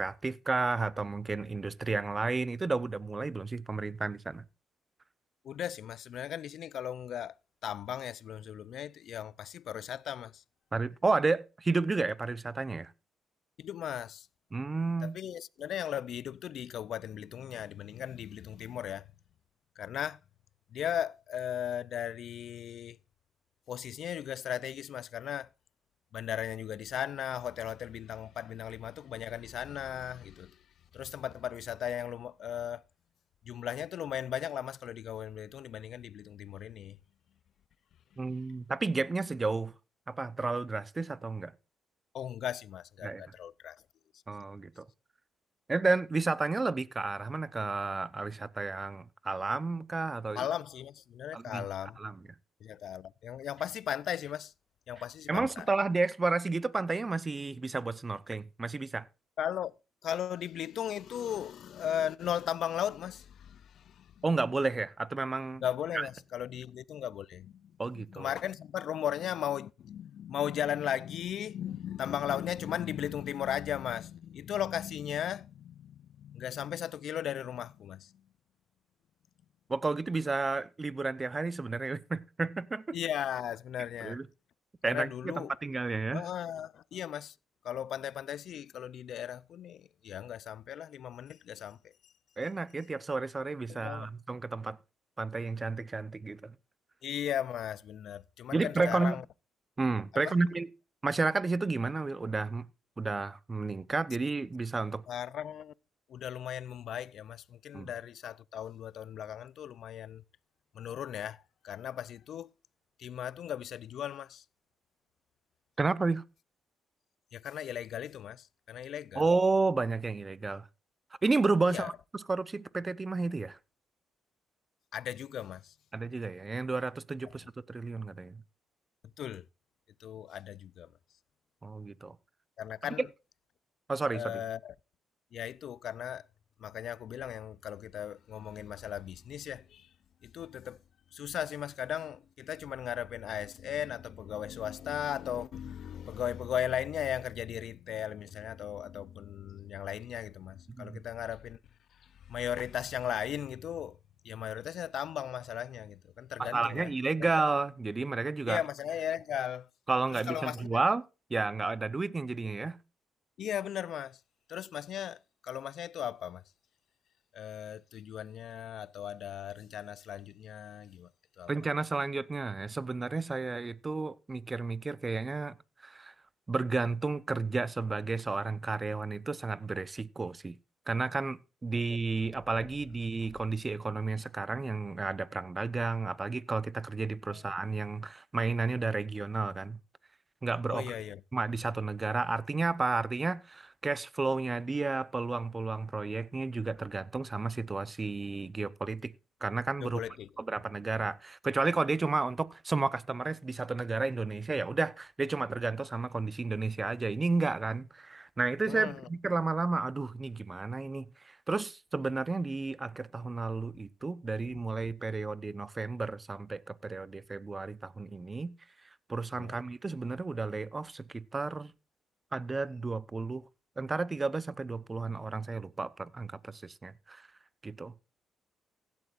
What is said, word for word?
kreatif kah atau mungkin industri yang lain itu udah udah mulai belum sih pemerintahan di sana? Udah sih Mas, sebenarnya kan di sini kalau nggak tambang ya sebelum-sebelumnya itu yang pasti pariwisata Mas. Pari- Oh, ada hidup juga ya pariwisatanya ya? Hidup Mas. Hmm, Tapi sebenarnya yang lebih hidup tuh di Kabupaten Belitungnya dibandingkan di Belitung Timur ya. Karena dia eh, dari posisinya juga strategis Mas karena bandaranya juga di sana, hotel-hotel bintang empat, bintang lima tuh kebanyakan di sana gitu. Terus tempat-tempat wisata yang lum- eh, jumlahnya tuh lumayan banyak lah Mas kalau di Kabupaten Belitung dibandingkan di Belitung Timur ini. hmm, tapi gapnya sejauh apa? Terlalu drastis atau enggak? Oh enggak sih Mas, enggak Enggak enggak ya? terlalu drastis. Oh gitu. Ya, dan wisatanya lebih ke arah mana? Ke wisata yang alam kah atau Alam sih Mas, sebenarnya ke lebih ke alam, alam ya? wisata alam. Yang yang pasti pantai sih Mas. Yang pasti sih Emang pantai. setelah dieksplorasi gitu pantainya masih bisa buat snorkeling? Masih bisa? Kalau kalau di Belitung itu eh, nol tambang laut Mas. Oh nggak boleh ya? Atau memang Nggak boleh Mas. Kalau di Belitung nggak boleh. oh gitu. Kemarin sempat rumornya mau mau jalan lagi tambang lautnya cuman di Belitung Timur aja Mas. Itu lokasinya nggak sampai satu kilo dari rumahku Mas. Wah kalau gitu bisa liburan tiap hari sebenarnya. Iya sebenarnya. Karena Enak juga dulu tempat tinggalnya ya. heeh, iya Mas. Kalau pantai-pantai sih kalau di daerahku nih ya nggak sampai lah lima menit nggak sampai. Enak ya tiap sore-sore bisa Deket banget. langsung ke tempat pantai yang cantik-cantik gitu. Iya Mas, bener. Cuman Jadi kan sekarang perekon hmm, apa? perekonomian masyarakat di situ gimana, Will? Udah udah meningkat jadi bisa untuk Sekarang udah lumayan membaik ya Mas. Mungkin hmm, dari satu tahun dua tahun belakangan tuh lumayan menurun ya. Karena pas itu timah tuh nggak bisa dijual Mas. kenapa, Will? Ya karena ilegal itu Mas. Karena ilegal. Oh, banyak yang ilegal. Ini berhubungan sama Iya, kasus korupsi P T Timah itu ya? ada juga Mas. Ada juga ya, yang dua ratus tujuh puluh satu triliun katanya. Betul. Itu ada juga Mas. Oh gitu. Karena kan Mungkin, oh sorry, sorry. eh, ya itu karena makanya aku bilang yang kalau kita ngomongin masalah bisnis ya itu tetap susah sih Mas. Kadang kita cuma ngarepin A S N atau pegawai swasta atau pegawai-pegawai lainnya yang kerja di retail misalnya atau ataupun yang lainnya gitu Mas. Kalau kita ngarepin mayoritas yang lain gitu ya mayoritasnya tambang masalahnya gitu kan tergantung Masalahnya kan. ilegal, jadi mereka juga Iya masalahnya ya legal. kalau Terus nggak kalau bisa masnya jual, ya nggak ada duitnya jadinya ya. iya benar Mas. Terus masnya kalau masnya itu apa Mas? Eh, tujuannya atau ada rencana selanjutnya gimana? Itu apa Mas? Rencana selanjutnya, ya, sebenarnya saya itu mikir-mikir kayaknya bergantung kerja sebagai seorang karyawan itu sangat beresiko sih. Karena kan di apalagi di kondisi ekonomi yang sekarang yang ada perang dagang, apalagi kalau kita kerja di perusahaan yang mainannya udah regional kan, nggak Oh iya beroperasi iya. cuma di satu negara. Artinya apa? Artinya cash flow-nya dia, peluang-peluang proyeknya juga tergantung sama situasi geopolitik. Karena kan berhubungan Geopolitik. beberapa negara. Kecuali kalau dia cuma untuk semua customer di satu negara Indonesia, ya udah dia cuma tergantung sama kondisi Indonesia aja. Ini enggak kan? Nah itu saya Hmm. pikir lama-lama, aduh ini gimana ini? Terus sebenarnya di akhir tahun lalu itu dari mulai periode November sampai ke periode Februari tahun ini, perusahaan Hmm. kami itu sebenarnya udah layoff sekitar ada dua puluh antara tiga belas sampai dua puluhan-an orang saya lupa per- angka persisnya gitu.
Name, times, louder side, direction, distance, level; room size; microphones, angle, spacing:
voice 1, 0.0-4.4 10.7-12.9 14.5-15.2 38.2-39.7 40.1-41.5 43.0-43.2 44.3-44.9 45.7-50.5 51.3-51.6 52.0-52.2 55.3-59.1 64.2-65.6 65.9-66.1 67.8-68.3 79.7-82.9 84.0-84.3 84.8-85.3 85.6-86.2 92.4-94.8 95.2-96.5 98.5-99.1 99.8-100.7 101.0-102.7 103.0-105.0 107.7-107.9 115.8-116.2 119.2-120.7 121.2-123.6 125.9-128.4 131.6-132.2 133.9-134.3 150.7-151.0 156.4-158.6 159.9-161.0 161.3-162.8 171.5-175.6 175.8-176.1 176.5-180.6 180.9-189.8 190.4-190.9 191.3-199.1 199.4-200.0 200.4-218.5 219.1-221.7 222.3-223.4 223.8-227.3 227.6-227.9, right 3 dB, 25° right, 0.7 m, -32 dB
voice 2, 5.4-7.3 7.6-10.4 13.6-14.3 15.0-19.1 19.8-20.2 20.7-23.0 23.7-25.5 26.1-30.6 30.9-32.8 33.4-37.0 42.1-43.8 50.4-52.0 52.6-54.5 54.9-55.7 59.4-59.7 60.0-64.2 65.6-78.1 82.9-84.2 84.8-85.5 86.1-87.3 87.6-91.8 93.7-94.1 97.0-99.2 100.2-100.4 105.1-105.7 106.1-110.2 110.7-112.5 113.0-114.4 117.3-119.3 121.6-121.9 124.9-125.7 129.2-129.5 130.0-130.9 132.6-133.1 134.1-134.7 135.3-136.3 136.6-139.9 140.2-140.8 141.1-151.6 152.0-154.0 154.2-156.9 157.2-157.3 158.5-159.7 160.1-160.7 163.4-164.2 164.5-166.4 167.3-171.1 171.4-171.5 187.3-187.4 190.7-191.2 199.8-200.3 208.7-209.1 214.5-214.6 219.4-219.5, left 10 dB, 70° left, 0.4 m, -37 dB
16.0 x 11.5 x 2.5 m
cardioid pair, 90°, 0 cm